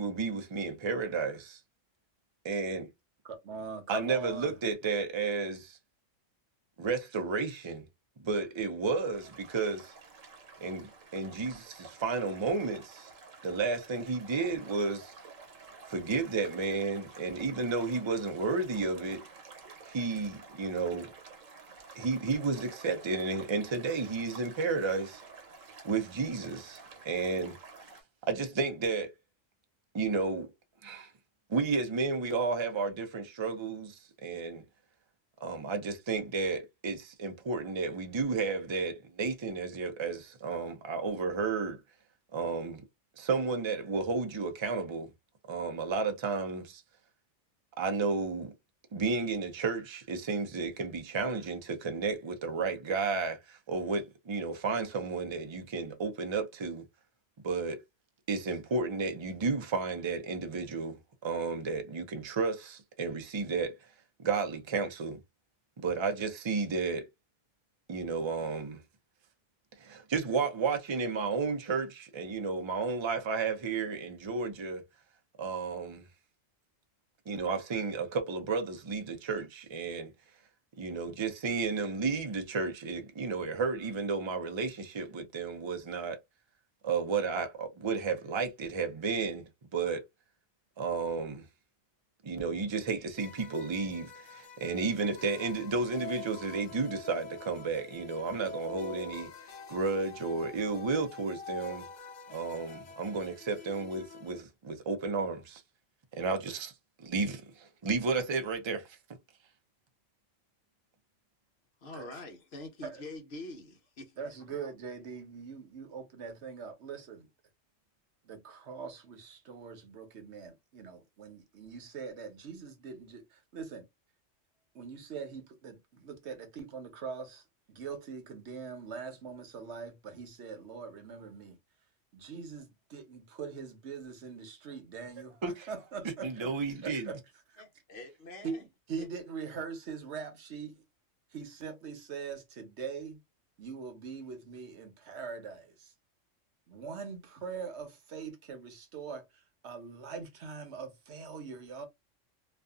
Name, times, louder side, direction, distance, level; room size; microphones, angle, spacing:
voice 1, 0.0-1.6 2.4-2.9 3.9-5.8 6.8-7.8 8.2-9.9 10.6-13.1 13.4-15.1 15.9-19.2 19.9-21.1 21.9-25.2 25.8-26.8 27.0-27.6 28.3-29.1 29.9-30.5 30.8-31.1 31.5-34.6 35.4-41.8 42.3-42.8 43.2-45.1 45.5-46.8 47.8-48.5 48.9-56.8 57.4-57.8 58.3-63.7 64.2-65.2 65.8-67.1 67.9-68.8 69.8-74.8 75.4-76.0 77.3-80.1 80.8-86.2 86.8-90.0 90.8-91.4 92.2-99.3 99.7-101.9 102.3-105.6 106.1-106.7 107.0-108.8 135.4-135.7 136.2-137.1, right 4 dB, 35° right, 0.4 m, -32 dB
voice 2, 3.3-4.6 111.9-112.2 112.8-113.0 114.2-117.3 118.2-123.9 124.7-131.6 132.1-135.4 135.7-136.5 136.8-137.2 137.5-137.6 138.4-138.6 138.9-140.8 141.3-143.2 143.6-145.9 146.7-151.9, right 5 dB, 65° right, 1.0 m, -42 dB
sound 1, 9.1-28.0, right 4 dB, 85° right, 1.2 m, -51 dB
sound 2, 93.1-104.4, left 4 dB, 85° left, 0.4 m, -46 dB
voice 3, 111.8-114.2 137.6-138.7 139.0-139.1, left 2 dB, 55° left, 1.1 m, -45 dB
2.6 x 2.4 x 2.3 m
omnidirectional pair, 1.3 m